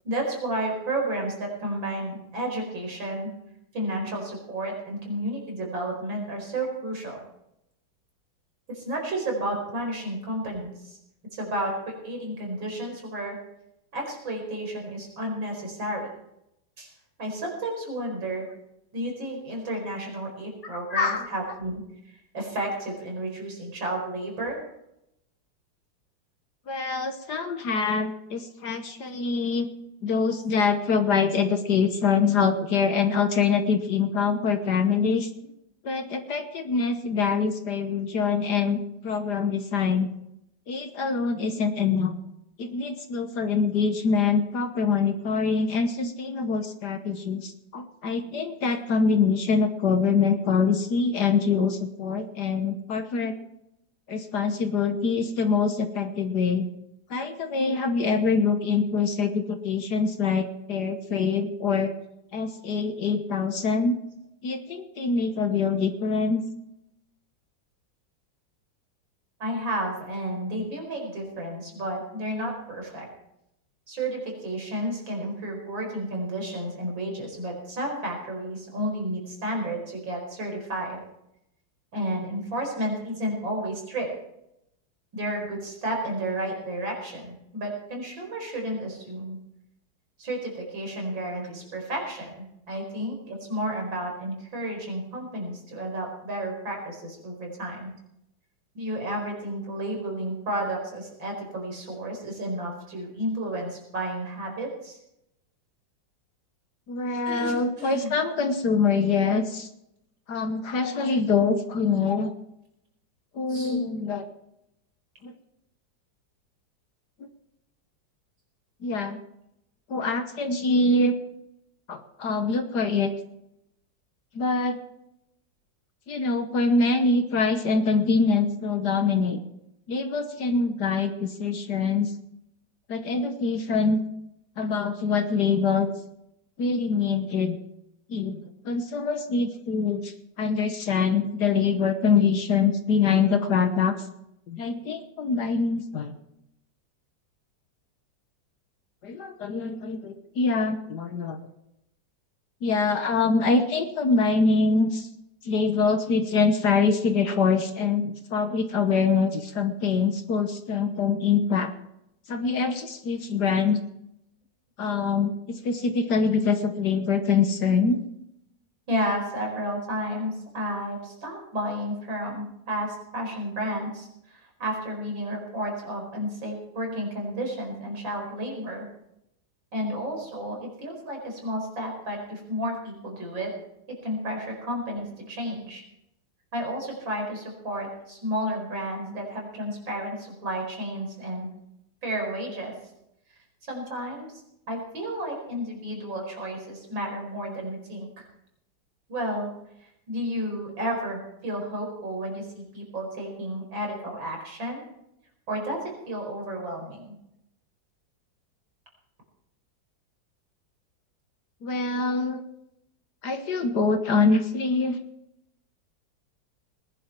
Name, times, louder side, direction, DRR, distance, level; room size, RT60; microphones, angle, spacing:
voice 1, 0.0-3.3 3.7-7.2 8.7-11.0 11.3-13.4 13.9-16.1 16.8-16.9 17.2-18.5 18.9-21.8 22.3-24.6 69.4-73.1 73.9-81.0 81.9-84.1 85.1-89.4 90.2-97.9 98.8-105.0 107.3-108.2 113.5-113.8 168.9-178.9 179.7-183.5 184.0-185.8 186.5-191.5 192.0-192.7 193.6-194.3 194.7-198.3 199.1-199.5 200.1-204.8 205.5-207.1, right 1 dB, 80° right, 1 dB, 5.3 m, -32 dB
voice 2, 20.7-21.3 26.7-29.7 30.0-35.3 35.8-40.1 40.7-42.2 42.6-53.3 54.1-56.7 57.1-61.9 62.3-64.0 64.4-66.4 106.9-109.7 110.3-112.3 113.3-114.3 115.2-115.3 118.8-119.2 119.9-121.1 121.9-123.1 124.4-124.8 126.1-129.4 129.9-132.1 132.9-134.0 134.6-135.9 136.6-137.6 138.1-144.0 144.5-146.1 149.0-151.5 152.6-155.1 155.4-161.7 162.3-163.8 164.8-168.0 211.6-212.4 213.2-215.0, left 4 dB, 60° left, 7 dB, 1.6 m, -24 dB
20.0 x 11.0 x 4.5 m, 0.82 s
omnidirectional pair, 2.1 m